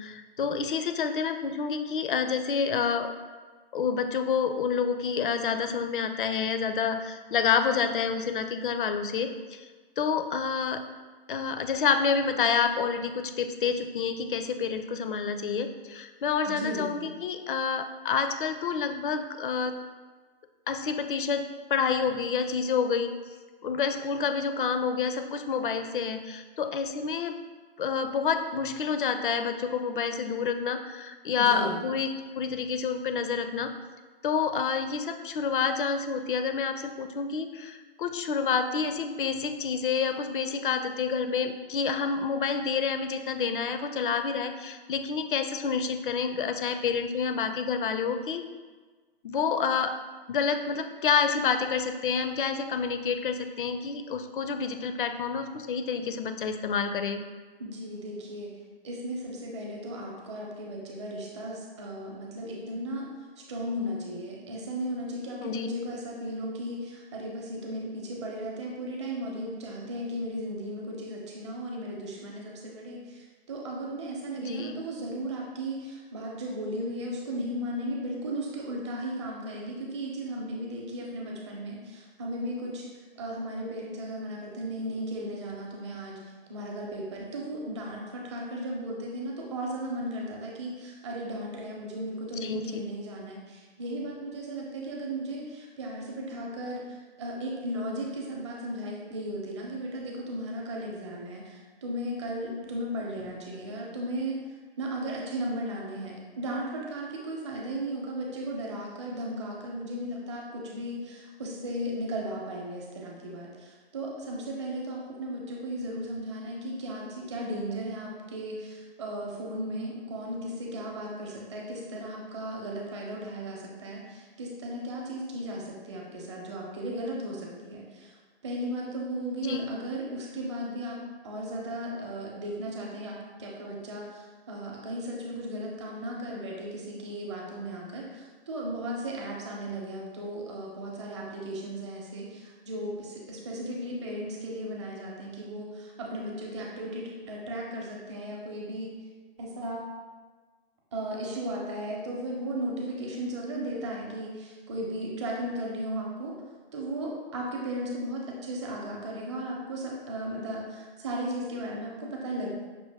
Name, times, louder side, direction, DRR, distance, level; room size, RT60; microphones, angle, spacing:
voice 1, 0.0-3.1 3.7-9.7 10.0-10.8 11.3-19.8 20.7-23.1 23.6-27.4 27.8-33.7 34.2-48.4 49.2-50.0 50.3-57.2 65.4-65.7 74.4-74.8 92.4-92.8 129.4-129.7, left 6 dB, 55° left, 8 dB, 0.5 m, -28 dB
voice 2, 16.4-17.0 31.4-31.8 57.6-58.5 58.8-63.1 63.4-82.9 83.2-86.2 86.5-104.4 104.8-128.2 128.4-131.0 131.2-148.9 149.4-149.8 150.9-156.4 156.7-162.5, right 1 dB, 30° right, -2 dB, 0.7 m, -35 dB
5.9 x 2.5 x 3.4 m, 1.4 s
hypercardioid pair, 160°, 30 cm